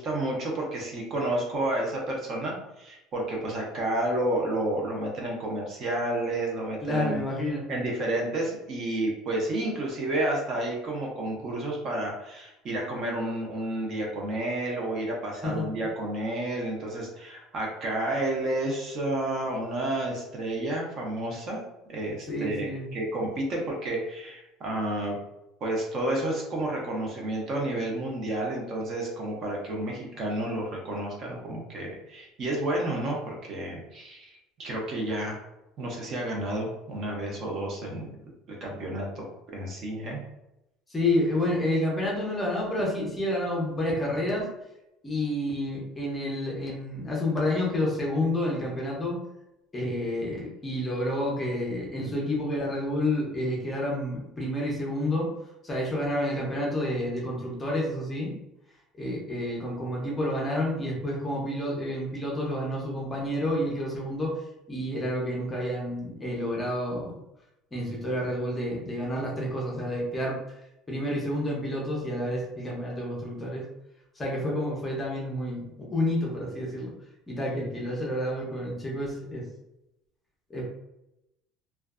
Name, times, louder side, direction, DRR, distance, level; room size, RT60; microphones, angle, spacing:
voice 1, 0.0-7.2 7.7-21.6 21.9-25.2 25.6-35.4 35.8-38.2 38.6-40.2, right 1 dB, 35° right, -1 dB, 0.5 m, -30 dB
voice 2, 6.8-7.6 15.4-15.7 22.3-22.9 40.9-44.5 45.0-49.2 49.7-55.3 55.6-58.3 59.0-64.3 64.7-67.2 67.7-70.6 70.9-73.6 74.2-76.9 77.3-79.5 80.5-80.6, left 1 dB, 10° left, -3 dB, 0.6 m, -29 dB
2.5 x 2.2 x 2.3 m, 0.88 s
cardioid pair, 175°, 0 cm